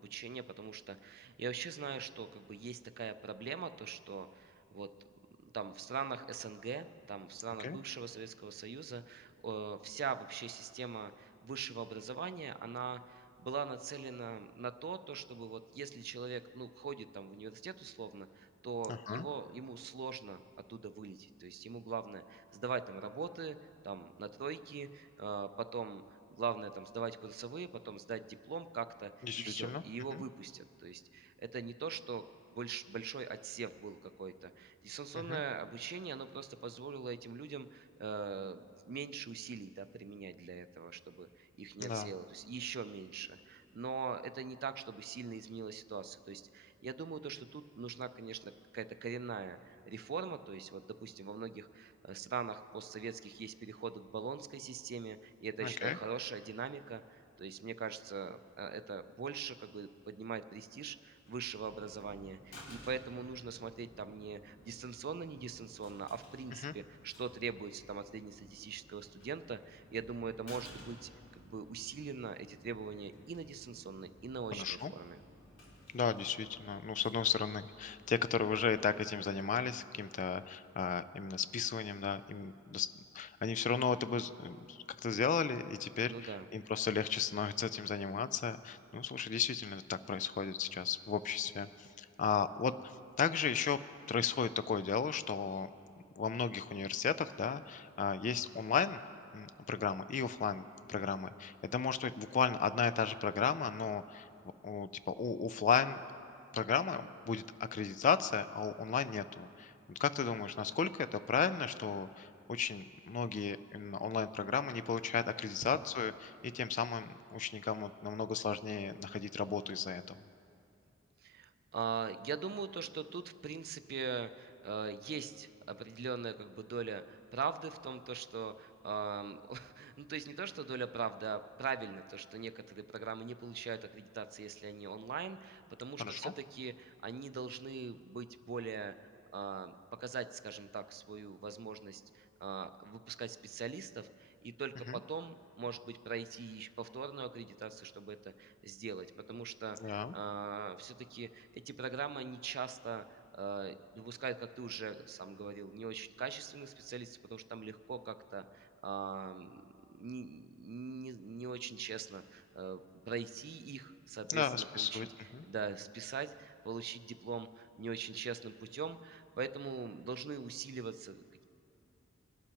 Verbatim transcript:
обучения, потому что я вообще знаю, что как бы есть такая проблема, то что вот там в странах СНГ, там в странах Окей. бывшего Советского Союза э, вся вообще система высшего образования, она была нацелена на то, то чтобы вот если человек ну, ходит там в университет условно, то Ага. его, ему сложно оттуда вылететь. То есть ему главное сдавать там работы, там на тройки, э, потом главное там сдавать курсовые, потом сдать диплом как-то и все, Действительно. и его Мгм. выпустят. То есть это не то, что больш- большой отсев был какой-то. Мгм. Дистанционное обучение, оно просто позволило этим людям э, меньше усилий да, применять для этого, чтобы их не Да. отсеяло, то есть еще меньше. Но это не так, чтобы сильно изменила ситуация. То есть я думаю, то, что тут нужна, конечно, какая-то коренная реформа. То есть, вот, допустим, во многих э, странах постсоветских есть переходы к баллонской системе, и это, я считаю, Окей. хорошая динамика. То есть, мне кажется, э, это больше как бы поднимает престиж высшего образования, и поэтому нужно смотреть там не дистанционно, не дистанционно, а в Мгм. принципе, что требуется там от среднестатистического студента. Я думаю, это может быть как бы усилено, эти требования, и на дистанционной, и на очной Хорошо. форме. Да, действительно. Ну, с одной стороны, те, которые уже и так этим занимались, каким-то а, именно списыванием, да, им дос- они все равно это бы з- м, как-то сделали, и теперь Ну да. им просто легче становится этим заниматься. Ну, слушай, действительно, это так происходит сейчас в обществе. А вот также еще происходит такое дело, что во многих университетах, да, а, есть онлайн м, программы и оффлайн программы. Это может быть буквально одна и та же программа, но у, типа, у оффлайн программы будет аккредитация, а у онлайн нету. Вот как ты думаешь, насколько это правильно, что очень многие именно онлайн-программы не получают аккредитацию, и тем самым ученикам вот намного сложнее находить работу из-за этого? А, я думаю, то, что тут, в принципе, э, есть определенная как бы доля правды в том, то, что, ам, ну, то есть не то, что доля правды, а правильно, то, что некоторые программы не получают аккредитации, если они онлайн, потому что Хорошо? все-таки они должны быть более а, показать, скажем так, свою возможность а, выпускать специалистов, и только Мгм. потом, может быть, пройти ещё повторную аккредитацию, чтобы это сделать, потому что Да. все-таки эти программы, они часто э, выпускают, как ты уже сам говорил, не очень качественных специалистов, потому что там легко как-то ам, не, не- не очень честно э, пройти их, Да, соответственно, списывать. получить, Мгм. да, списать, получить диплом не очень честным путем, поэтому должны усиливаться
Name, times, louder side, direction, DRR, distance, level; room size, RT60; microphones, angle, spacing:
voice 1, 0.0-4.9 5.5-20.4 20.7-23.6 23.8-26.0 26.3-32.2 32.5-75.2 86.1-86.5 121.2-138.9 139.3-159.7 160.0-165.1 165.5-171.4, right 6 dB, 50° right, 13 dB, 0.4 m, -42 dB
voice 2, 18.9-19.3 29.2-29.8 30.1-30.2 35.3-35.4 41.8-42.1 55.6-56.0 66.6-66.7 74.5-74.9 75.9-82.9 83.1-91.7 92.0-92.8 93.2-93.8 94.1-95.7 96.2-99.0 99.3-104.3 104.6-106.0 106.5-120.1 136.0-136.3 144.9-145.0 149.8-150.1 164.3-165.1 165.3-165.5, left 6 dB, 40° left, 14 dB, 0.3 m, -34 dB
sound 1, 61.3-78.8, left 1 dB, 85° left, 3.6 m, -57 dB
22.5 x 11.5 x 2.9 m, 2.6 s
head